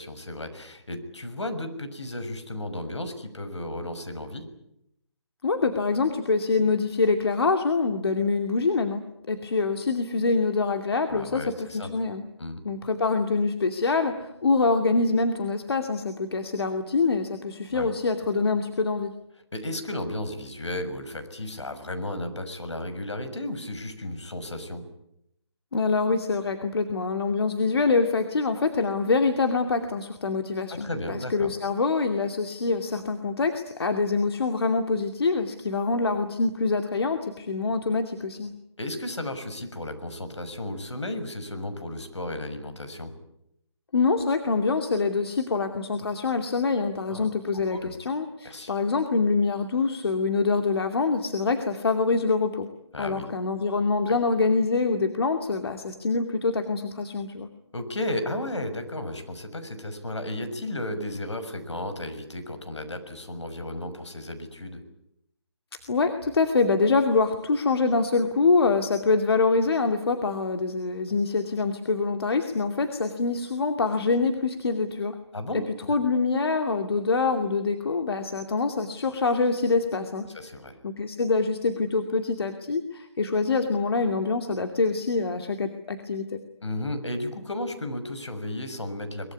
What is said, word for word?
c'est vrai. Et tu vois d'autres petits ajustements d'ambiance qui peuvent euh, relancer l'envie? Ouais, bah, par exemple, tu peux essayer de modifier l'éclairage, hein, ou d'allumer une bougie même, hein. Et puis euh, aussi diffuser une odeur agréable, Ah ça, ouais, ça peut c'est ça. fonctionner, hein. Mmh. Donc prépare une tenue spéciale ou réorganise même ton espace, hein, ça peut casser la routine et ça peut suffire Ouais. aussi à te redonner un petit peu d'envie. Mais est-ce que l'ambiance visuelle ou olfactive, ça a vraiment un impact sur la régularité ou c'est juste une sensation? Alors oui, c'est vrai, complètement, hein. L'ambiance visuelle et olfactive, en fait, elle a un véritable impact, hein, sur ta Ah, motivation. très bien, Parce que le d'accord. cerveau, il associe euh, certains contextes à des émotions vraiment positives, ce qui va rendre la routine plus attrayante et puis moins automatique aussi. Est-ce que ça marche aussi pour la concentration ou le sommeil ou c'est seulement pour le sport et l'alimentation? Non, c'est vrai que l'ambiance, elle aide aussi pour la concentration et le sommeil, hein. T'as Ah, raison de te c'est trop poser la cool. question. Par Merci. exemple, une lumière douce ou une odeur de lavande, c'est vrai que ça favorise le repos. Ah Alors oui, qu'un environnement bien d'accord. organisé ou des plantes, bah, ça stimule plutôt ta concentration, tu vois. Ok, ah ouais, d'accord, bah, je pensais pas que c'était à ce point-là. Et y a-t-il euh, des erreurs fréquentes à éviter quand on adapte son environnement pour ses habitudes? Ouais, tout à fait. Bah, déjà, vouloir tout changer d'un seul coup, heu, ça peut être valorisé, hein, des fois par, heu, des des initiatives un petit peu volontaristes, mais en fait, ça finit souvent par gêner plus qu'aider, tu vois? Ah Et puis bon? trop de lumière, heu, d'odeur ou de déco, bah, ça a tendance à surcharger aussi l'espace, hein. Ça, c'est vrai. Donc essaie d'ajuster plutôt petit à petit et choisis à ce moment-là une ambiance adaptée aussi à chaque at activité. Mhm. Et du coup, comment je peux m'auto-surveiller sans me mettre la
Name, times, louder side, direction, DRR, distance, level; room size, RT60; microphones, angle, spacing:
voice 1, 0.0-4.4 11.1-11.9 12.4-12.6 17.7-17.9 19.5-24.8 30.7-31.5 38.8-43.1 47.1-47.9 48.4-48.7 52.9-53.3 57.7-64.8 75.3-76.0 80.3-80.8 86.6-89.3, left 1 dB, 75° left, 9 dB, 6.5 m, -34 dB
voice 2, 5.4-12.2 12.6-19.1 25.7-38.5 43.9-52.7 53.0-57.5 65.9-75.1 75.5-75.6 75.9-80.3 80.8-86.4, left 4 dB, 60° left, 6 dB, 2.5 m, -25 dB
23.5 x 22.0 x 9.8 m, 0.80 s
figure-of-eight pair, 155°, 15 cm